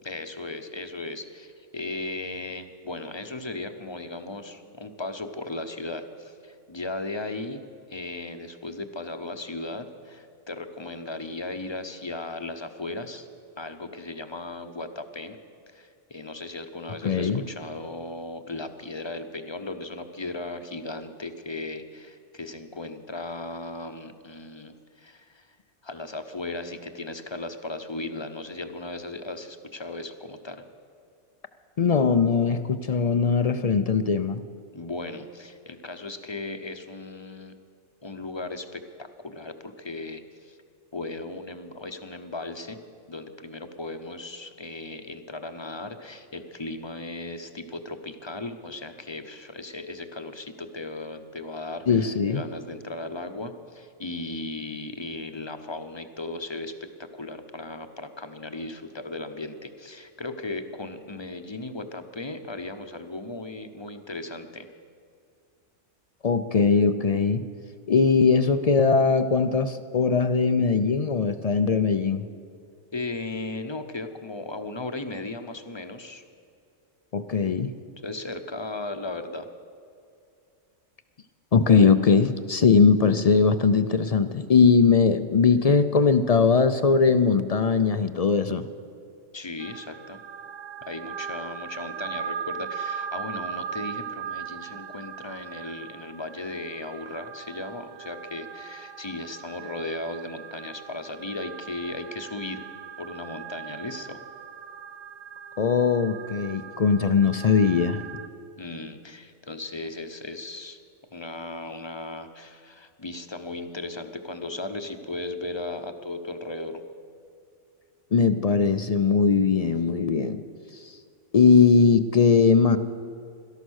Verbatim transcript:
Eso es, eso es. Eh, bueno, eso sería como, digamos, un paso por la ciudad. Ya de ahí, eh, después de pasar la ciudad, te recomendaría ir hacia las afueras, a algo que se llama Guatapé. Eh, no sé si alguna vez Ok. has escuchado la Piedra del Peñol, donde es una piedra gigante que, que se encuentra mm, a las afueras y que tiene escalas para subirla. No sé si alguna vez has, has escuchado eso como tal. No, no he escuchado nada referente al tema. Bueno, el caso es que es un, un lugar espectacular porque puede un, em- es un embalse donde primero podemos eh, entrar a nadar. El clima es tipo tropical, o sea que pf, ese, ese calorcito te, va- te va a dar Sí, sí. ganas de entrar al agua y, y la fauna y todo se ve espectacular para, para caminar y disfrutar del ambiente. Creo que con Medellín y Guatapé haríamos algo muy, muy interesante. Ok, ok. ¿Y eso queda cuántas horas de Medellín o está dentro de Medellín? Eh, no, queda como a una hora y media más o menos. Ok, Entonces cerca, la verdad. ok, ok. Sí, me parece bastante interesante. Y me vi que comentabas sobre montañas y todo eso. Sí, exacto. Hay mucha, mucha montaña, recuerda. Ah, bueno, no te dije, pero Medellín se encuentra en el, en el Valle de Aburrá, se llama. O sea que sí, estamos rodeados de montañas. Para salir hay que, hay que subir por una montaña, ¿listo? Ok, cónchale, no sabía. Mm, entonces es, es una, una vista muy interesante cuando sales y puedes ver a, a todo tu alrededor. Me parece muy bien, muy bien. ¿Y qué más?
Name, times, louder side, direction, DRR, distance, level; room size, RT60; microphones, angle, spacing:
voice 1, 0.0-7.6 7.9-13.3 13.6-15.4 15.7-25.5 25.8-30.7 34.7-37.6 38.0-40.6 40.9-42.8 43.1-64.7 72.9-76.2 78.0-79.5 89.3-90.2 90.8-102.6 103.0-104.2 108.6-110.8 111.1-116.8, left 2 dB, 25° left, 8 dB, 0.7 m, -36 dB
voice 2, 17.0-17.4 31.8-34.4 51.9-52.4 66.2-67.5 67.9-72.3 77.1-77.7 81.5-88.7 105.6-108.1 118.1-120.4 120.8-120.9 121.3-122.8, left 5 dB, 55° left, 11 dB, 0.4 m, -20 dB
sound 1, 89.6-108.3, right 7 dB, 85° right, 1.1 m, -39 dB
17.5 x 13.0 x 6.4 m, 2.4 s
omnidirectional pair, 1.3 m